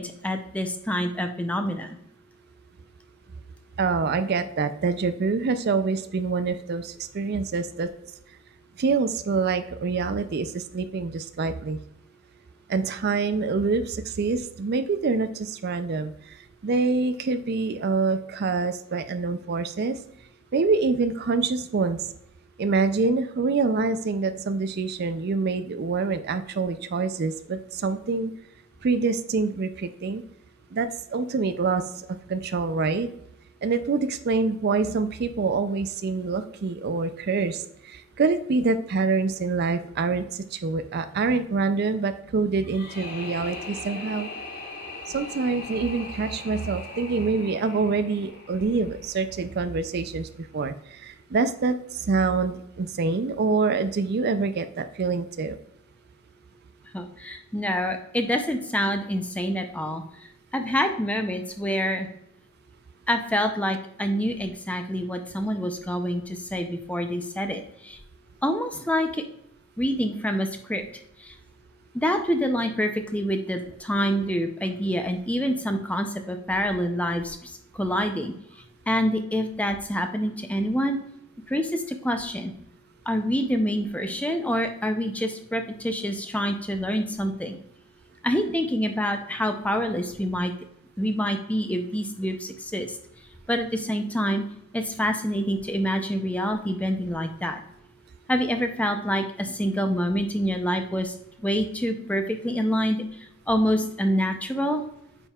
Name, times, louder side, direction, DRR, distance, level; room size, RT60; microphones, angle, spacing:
voice 1, 0.0-2.0 56.9-60.0 60.5-62.1 63.1-68.0 68.4-69.2 69.8-70.8 71.2-71.3 71.9-78.3 78.9-81.0 81.5-82.5 83.1-87.6 88.2-90.5 91.0-93.0 93.5-94.4 94.7-97.6 98.3-101.1 101.4-103.0 103.5-104.8, equal, 5° left, 6 dB, 0.5 m, -26 dB
voice 2, 3.8-7.9 8.8-11.8 12.7-16.4 16.6-20.0 20.5-22.1 22.6-28.3 28.8-30.2 30.7-33.1 33.6-44.3 45.1-55.6, right 4 dB, 45° right, 11 dB, 0.4 m, -26 dB
sound 1, 42.6-49.6, left 3 dB, 45° left, 1.6 m, -40 dB
8.4 x 5.3 x 2.3 m, 0.78 s
head